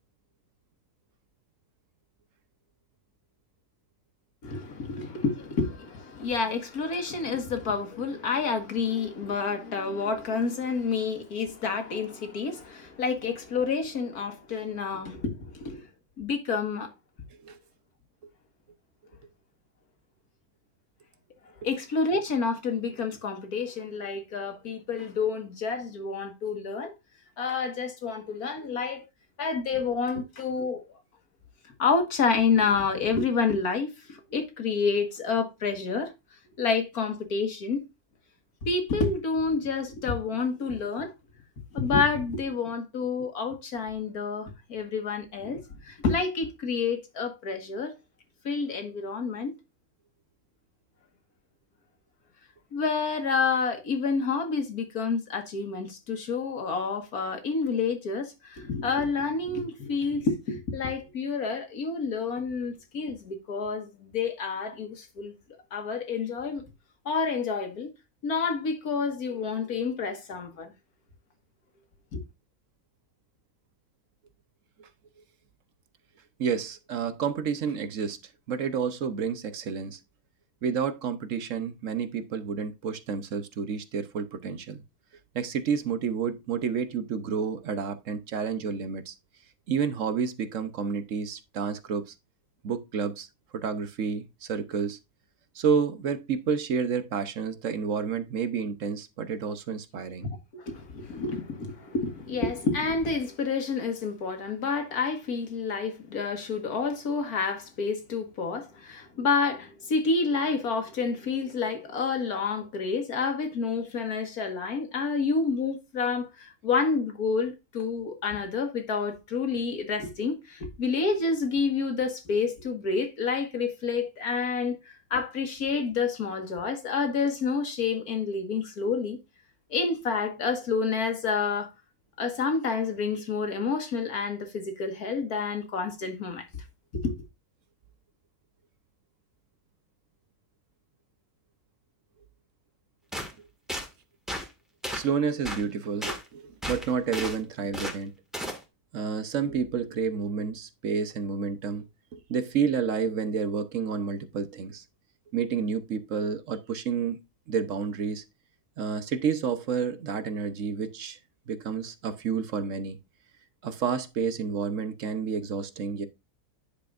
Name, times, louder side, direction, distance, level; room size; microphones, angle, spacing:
voice 1, 4.4-15.9 16.2-16.9 21.6-27.0 27.4-29.0 29.4-30.8 31.8-36.1 36.6-37.8 38.6-41.1 41.7-47.9 48.4-49.5 52.7-65.3 65.7-66.6 67.1-67.9 68.2-70.7 72.1-72.2 100.5-129.2 129.7-131.7 132.2-136.5 136.9-137.2, left 5 dB, 80° left, 2.1 m, -29 dB
voice 2, 76.4-78.2 78.5-80.0 80.6-84.8 85.3-89.1 89.7-92.1 92.6-93.3 93.5-95.0 95.5-100.3 144.9-148.1 148.9-151.9 152.1-154.8 155.3-157.2 157.5-158.2 158.8-161.2 161.5-163.0 163.6-166.1, right 6 dB, 60° right, 1.2 m, -30 dB
sound 1, 143.1-143.3 143.7-143.9 144.3-144.5 144.8-145.1 145.5-145.6 146.0-146.2 146.6-147.4 147.7-148.0 148.3-148.6, equal, ahead, 1.7 m, -33 dB
10.0 x 6.7 x 2.5 m
omnidirectional pair, 1.6 m